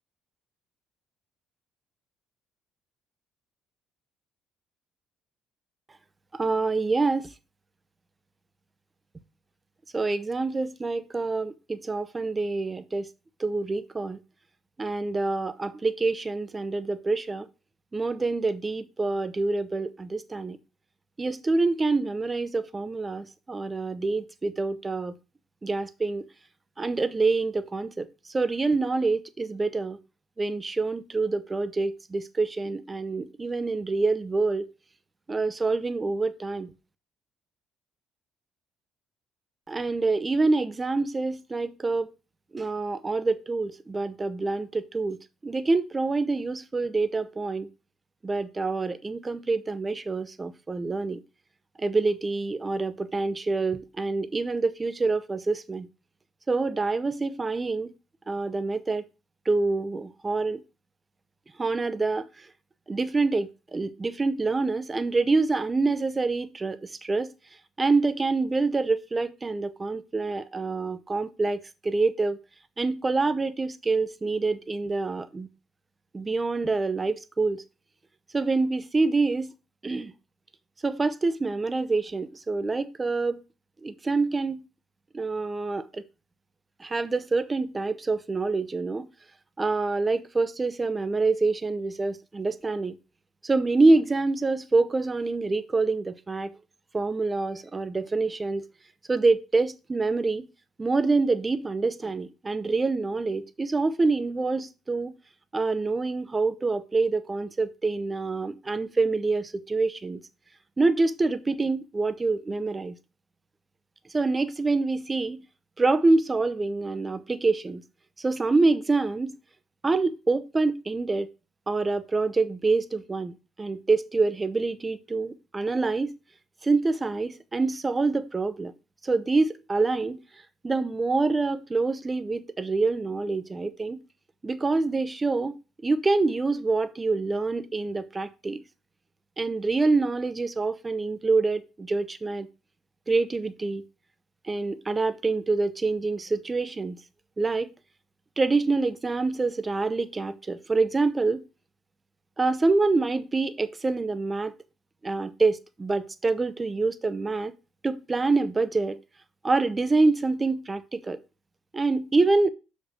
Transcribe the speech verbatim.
Uh, yes. So exams is like uh, it's often they test to recall and uh, applications under the pressure more than the deep uh, durable understanding. A student can memorize the formulas or uh, dates without uh, gasping underlaying the concept. So real knowledge is better when shown through the projects, discussion, and even in real world uh, solving over time. And uh, even exams is like uh, uh, or the tools but the blunt tools they can provide the useful data point but or incomplete the measures of uh, learning ability or a potential and even the future of assessment. So diversifying uh, the method to hon- honor the different ex- different learners and reduce the unnecessary tr- stress and they can build the reflect and the confl- uh, complex creative and collaborative skills needed in the beyond uh, life schools. So when we see these so first is memorization. So like uh, exam can uh, have the certain types of knowledge, you know. Uh, like first is a memorization versus understanding. So many exams are focus on in recalling the fact formulas or definitions, so they test memory more than the deep understanding and real knowledge is often involves to uh, knowing how to apply the concept in um unfamiliar situations, not just repeating what you memorized. So next, when we see problem solving and applications, so some exams are open-ended or a project-based one and test your ability to analyze, synthesize, and solve the problem. So these align the more uh, closely with real knowledge, I think, because they show you can use what you learned in the practice and real knowledge is often included judgment, creativity, and adapting to the changing situations. Like traditional exams is rarely captured. For example, uh, someone might be excel in the math uh, test but struggle to use the math to plan a budget or design something practical. And even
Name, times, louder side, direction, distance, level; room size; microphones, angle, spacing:
voice 1, 6.3-7.3 9.9-13.1 13.4-14.2 14.8-17.5 17.9-20.6 21.2-25.1 25.6-26.2 26.8-28.1 28.3-30.0 30.4-34.6 35.3-36.7 39.7-42.1 42.5-45.2 45.4-47.7 48.2-51.2 51.8-55.9 56.5-57.9 58.3-59.0 59.5-60.6 61.6-62.3 62.9-67.3 67.8-72.4 72.8-75.5 76.1-77.6 78.3-79.5 79.8-80.1 80.8-83.4 83.8-84.6 85.1-86.0 86.8-89.1 89.6-92.9 93.4-96.5 96.9-98.6 99.1-100.5 100.8-105.1 105.5-110.2 110.8-112.9 114.1-115.4 115.8-117.8 118.2-119.4 119.8-121.3 121.7-126.1 126.6-128.7 129.0-130.2 130.6-134.0 134.4-135.5 135.8-138.6 139.4-142.5 143.1-143.8 144.4-147.0 147.4-147.7 148.4-151.4 152.4-154.5 155.0-157.5 157.8-159.0 159.4-161.2 161.7-162.5, right 3 dB, 25° right, 0.7 m, -26 dB
6.0 x 5.1 x 5.0 m
hypercardioid pair, 50°, 0 cm